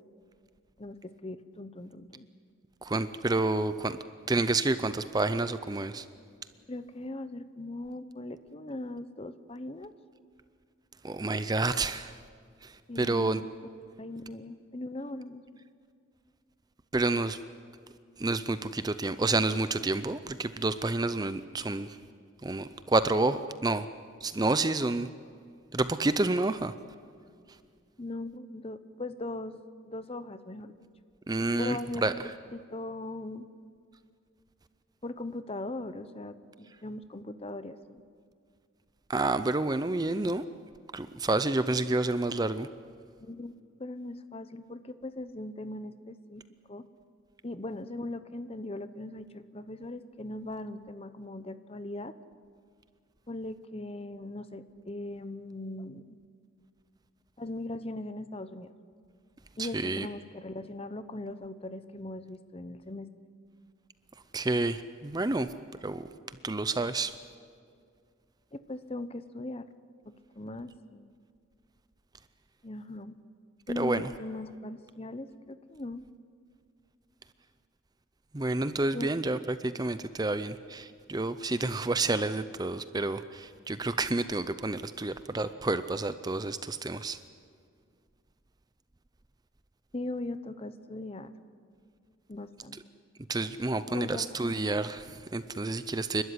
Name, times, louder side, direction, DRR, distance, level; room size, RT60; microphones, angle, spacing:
voice 1, 0.8-2.3 6.7-9.9 12.9-13.5 14.0-15.7 28.0-29.6 29.8-30.7 31.6-33.5 35.0-38.0 43.2-43.5 43.8-46.4 46.7-46.8 47.4-52.1 53.3-56.2 57.4-58.7 59.6-63.1 68.5-69.6 70.4-71.1 72.6-73.2 73.7-76.0 78.9-79.1 89.9-91.3 92.3-92.8 93.9-94.5, left 2 dB, 30° left, 12 dB, 0.8 m, -39 dB
voice 2, 2.8-4.0 4.3-6.1 11.0-12.2 12.6-13.4 16.9-17.4 18.2-22.0 22.4-23.9 24.2-25.1 25.7-26.7 31.3-32.3 39.1-40.4 40.9-42.7 59.6-60.1 64.3-65.5 65.8-66.1 66.4-67.2 73.8-74.1 78.3-87.2 93.3-96.2, right 2 dB, 20° right, 12 dB, 0.5 m, -29 dB
29.5 x 13.0 x 9.6 m, 2.2 s
head